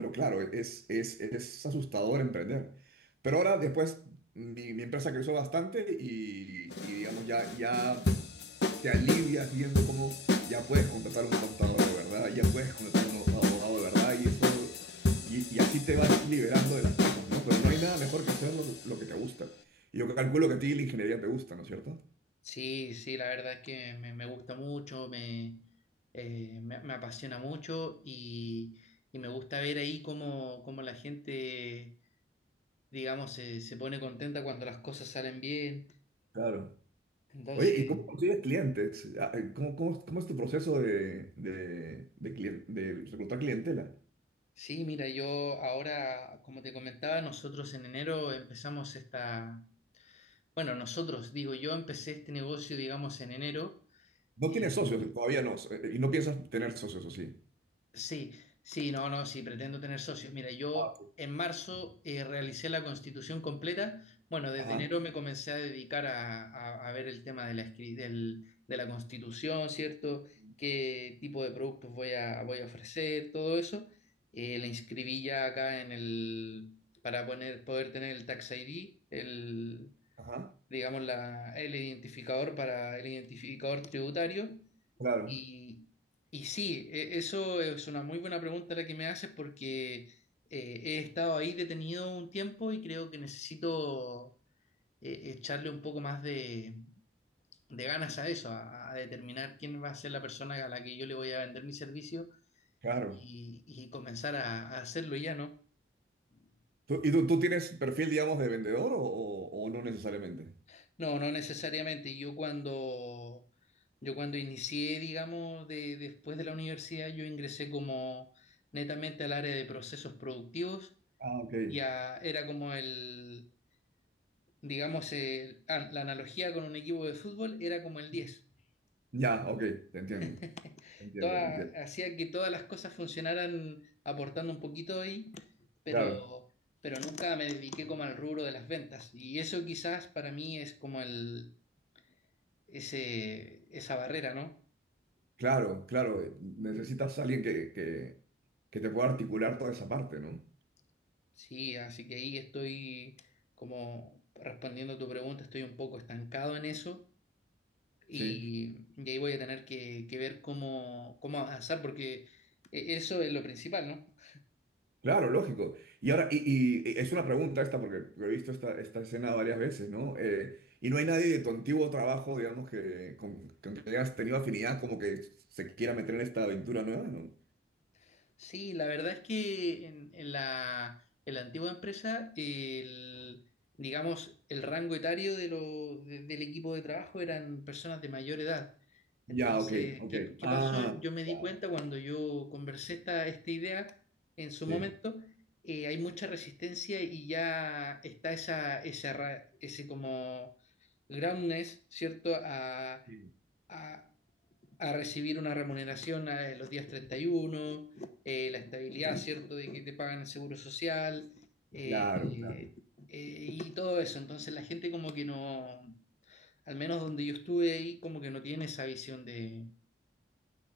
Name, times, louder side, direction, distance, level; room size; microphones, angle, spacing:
voice 1, 0.0-2.7 3.2-8.2 8.6-14.8 15.2-19.5 19.9-22.0 36.3-36.7 37.6-43.9 54.4-57.3 60.7-60.9 64.6-64.8 80.2-80.5 85.0-85.4 102.8-103.2 106.9-110.5 121.2-121.8 129.1-130.4 131.0-131.7 135.9-136.2 145.4-148.1 148.7-150.4 158.2-158.4 165.0-175.3 175.6-177.3 189.3-191.0 191.3-191.5 194.7-194.9 203.1-203.2 211.8-212.5, right 3 dB, 55° right, 0.8 m, -33 dB
sound 1, 6.7-18.7, left 2 dB, 75° left, 1.0 m, -30 dB
voice 2, 22.4-25.7 26.1-31.9 32.9-35.9 37.3-37.9 44.6-53.8 54.6-54.9 57.9-60.9 61.2-74.0 74.3-79.9 80.7-84.7 85.3-85.9 86.3-90.1 90.5-94.3 95.0-96.9 97.7-102.4 103.2-105.6 110.7-113.4 114.0-120.9 121.7-123.5 124.6-128.4 130.2-135.5 135.9-136.4 136.8-141.5 142.7-144.6 151.4-153.2 153.6-157.0 158.1-162.4 162.7-164.4 178.1-181.0 181.3-183.4 183.8-188.7 189.3-194.0 194.4-195.4 195.6-200.5 201.1-203.1 203.7-204.1 204.8-211.4 211.7-212.7 213.0-219.7, left 2 dB, 40° left, 0.8 m, -38 dB
8.9 x 6.3 x 5.8 m
head